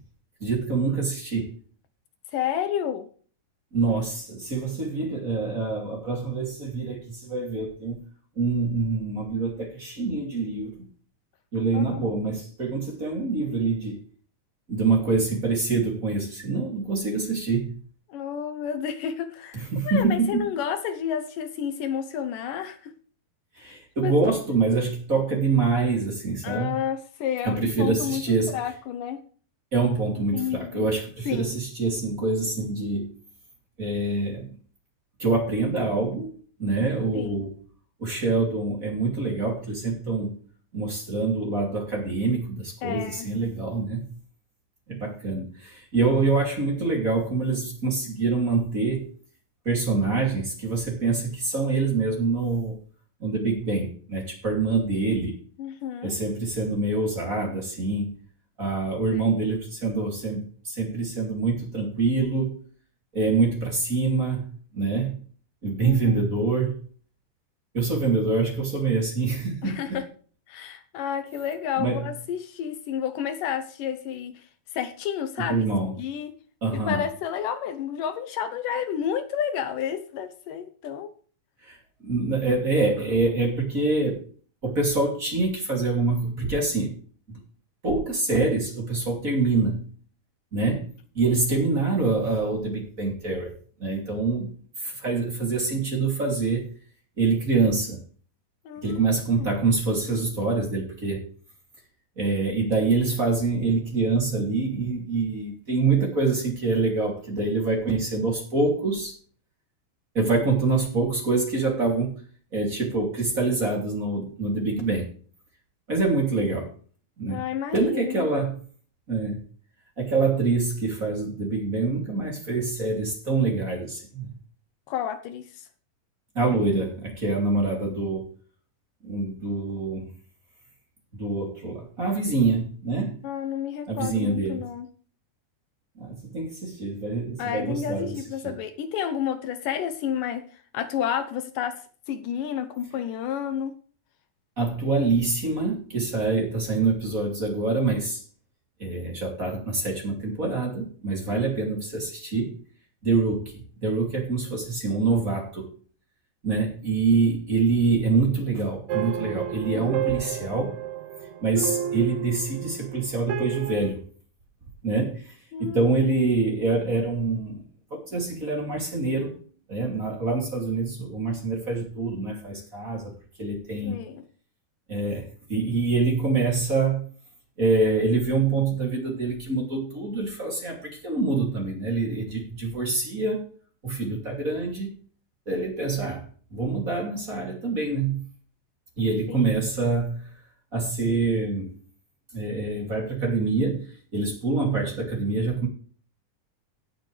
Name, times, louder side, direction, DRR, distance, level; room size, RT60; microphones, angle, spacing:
voice 1, 0.4-1.5 3.7-8.0 8.4-10.8 11.5-14.0 14.7-17.7 19.5-20.5 23.6-26.7 27.4-28.6 29.7-33.1 33.8-34.6 35.2-36.3 36.6-37.6 38.0-40.4 40.7-44.1 44.9-49.1 49.6-52.7 53.2-55.4 56.0-58.1 58.6-62.6 63.1-65.2 65.6-66.8 67.7-70.0 71.8-72.1 75.4-75.9 76.6-77.0 81.6-81.8 82.0-84.2 84.6-87.0 87.3-87.4 87.8-89.9 90.5-90.9 91.1-93.5 93.8-96.7 97.2-98.0 98.8-101.2 102.2-109.1 110.1-112.2 112.5-115.1 115.9-116.7 117.2-117.4 117.7-118.6 119.1-119.4 120.0-124.3 126.3-128.2 129.0-130.0 131.2-133.2 133.9-134.6 136.0-138.5 144.6-148.2 148.8-152.6 153.0-153.5 153.8-155.7 156.4-160.7 161.4-164.0 164.8-167.6 167.9-169.4 169.7-173.1 173.4-174.0 174.9-177.0 177.6-183.4 183.8-184.9 185.5-186.2 186.5-188.2 189.0-190.3 190.7-191.7 192.3-195.7, right 3 dB, 25° right, 0 dB, 2.9 m, -25 dB
voice 2, 2.3-3.1 11.7-12.0 18.1-22.9 23.6-23.8 24.0-24.1 26.4-28.2 28.5-29.2 30.3-30.9 31.3-31.6 37.2-37.5 42.8-43.3 55.6-56.1 59.1-59.4 65.8-66.2 69.6-70.1 70.5-74.4 74.7-75.7 76.0-76.3 76.7-81.1 98.7-99.0 99.4-99.5 116.4-116.5 117.3-118.3 124.9-125.4 133.2-134.9 137.4-140.5 140.7-141.8 142.1-143.8 151.3-151.5 159.7-160.0 165.5-165.9 173.8-174.2 189.3-189.5, left 9 dB, 75° left, 10 dB, 2.5 m, -30 dB
sound 1, 158.9-163.9, right 9 dB, 70° right, 1.9 m, -31 dB
17.5 x 7.6 x 3.3 m, 0.42 s
omnidirectional pair, 4.0 m